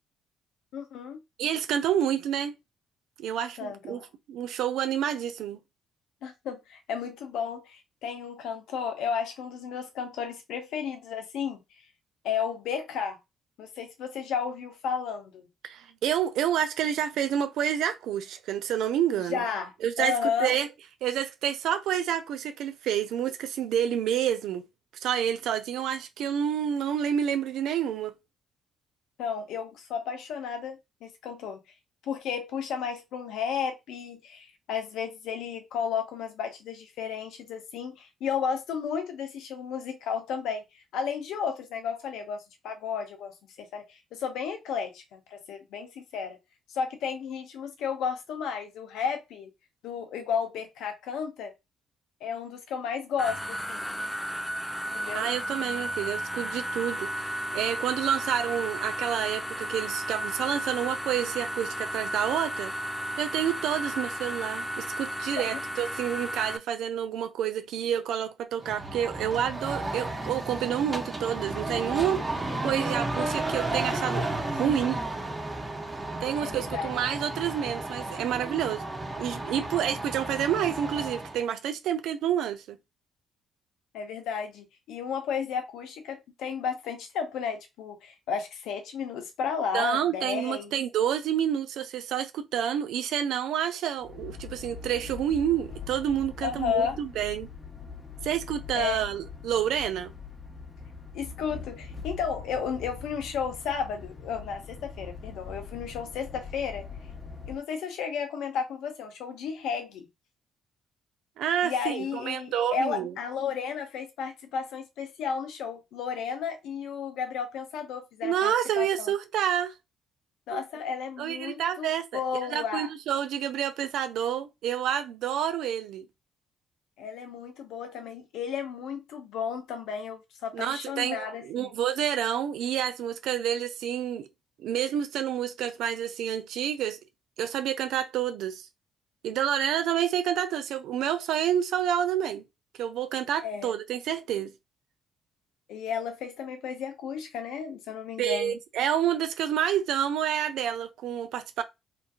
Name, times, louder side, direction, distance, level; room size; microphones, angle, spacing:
voice 1, 0.7-1.2 3.6-4.1 6.2-11.6 12.2-13.2 13.6-15.4 19.3-19.7 20.0-20.6 29.2-31.6 32.0-46.4 46.7-49.5 49.8-51.5 52.2-53.9 54.9-55.3 65.5-65.6 72.5-72.6 76.4-76.9 83.9-90.7 96.4-97.0 98.7-99.0 101.1-106.9 107.5-110.1 111.6-119.1 120.5-121.9 122.1-122.9 127.0-131.7 143.4-143.7 145.7-148.6, left 7 dB, 75° left, 0.7 m, -33 dB
voice 2, 1.4-2.5 3.2-4.0 4.3-5.6 15.6-19.4 19.8-20.7 21.0-24.7 25.0-28.2 55.1-62.7 63.2-74.3 74.5-75.0 76.2-78.8 79.2-82.8 89.7-97.5 98.2-100.1 111.4-113.1 118.2-119.7 120.5-120.6 121.2-122.2 122.5-126.1 130.5-134.3 134.6-137.0 137.4-138.7 139.2-142.4 142.8-144.5 148.2-151.6, right 9 dB, 75° right, 0.4 m, -29 dB
sound 1, 53.2-66.6, equal, 10° left, 0.4 m, -34 dB
sound 2, 68.6-81.4, right 2 dB, 20° right, 1.2 m, -33 dB
sound 3, 94.0-107.6, left 5 dB, 30° left, 1.1 m, -42 dB
3.0 x 2.6 x 2.4 m
supercardioid pair, 60°, 0 cm